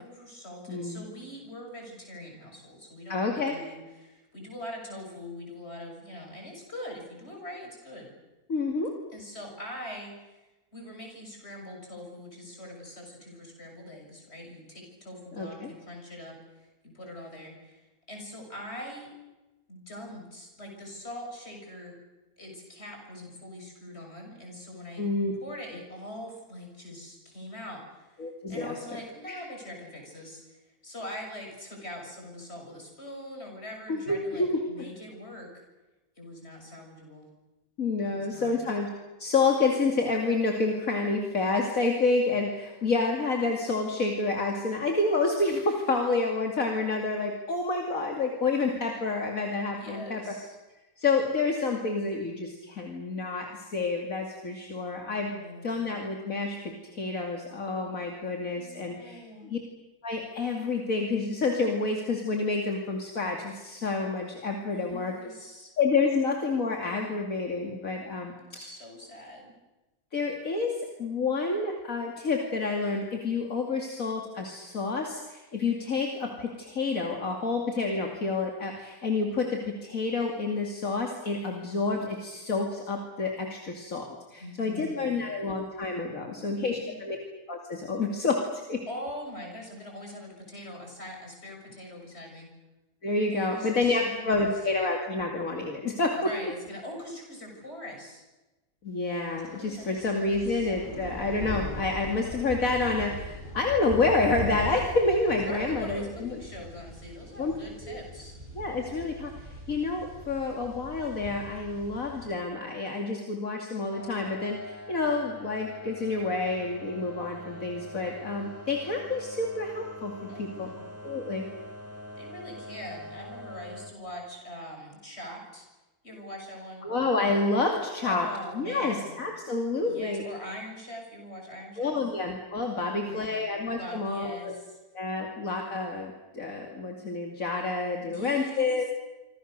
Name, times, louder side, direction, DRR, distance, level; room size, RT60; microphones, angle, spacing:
voice 1, 0.0-8.1 9.1-10.5 10.7-19.1 19.7-22.0 22.4-25.1 25.4-28.2 28.5-35.5 36.2-37.3 38.0-38.6 48.9-50.6 55.2-55.9 58.6-59.5 64.5-65.7 68.4-69.5 84.4-85.5 86.2-87.0 88.9-92.5 93.3-94.4 96.2-98.2 99.5-100.7 105.5-108.3 120.3-120.8 122.2-125.7 126.0-126.9 128.0-129.2 129.8-132.0 132.7-133.4 133.8-134.8 138.0-138.9, left 1 dB, 45° left, 2 dB, 7.2 m, -43 dB
voice 2, 0.7-1.0 3.1-3.5 8.5-8.9 15.4-15.7 25.0-25.3 28.2-28.8 29.3-29.4 33.9-34.6 37.8-38.9 39.2-50.2 51.0-55.3 55.6-59.2 59.5-59.6 60.0-65.3 65.8-68.3 70.1-87.2 87.5-88.4 88.7-88.8 93.0-96.3 98.8-106.4 107.4-107.5 107.9-108.0 108.5-120.7 121.0-121.5 126.8-128.3 128.5-130.2 131.8-134.6 134.9-138.9, left 3 dB, 70° left, 1 dB, 3.0 m, -29 dB
sound 1, 99.6-112.3, equal, 35° right, 6.8 m, -40 dB
sound 2, 113.9-123.9, left 1 dB, 10° right, 2.7 m, -44 dB
27.5 x 25.5 x 6.7 m, 1.1 s
omnidirectional pair, 1.5 m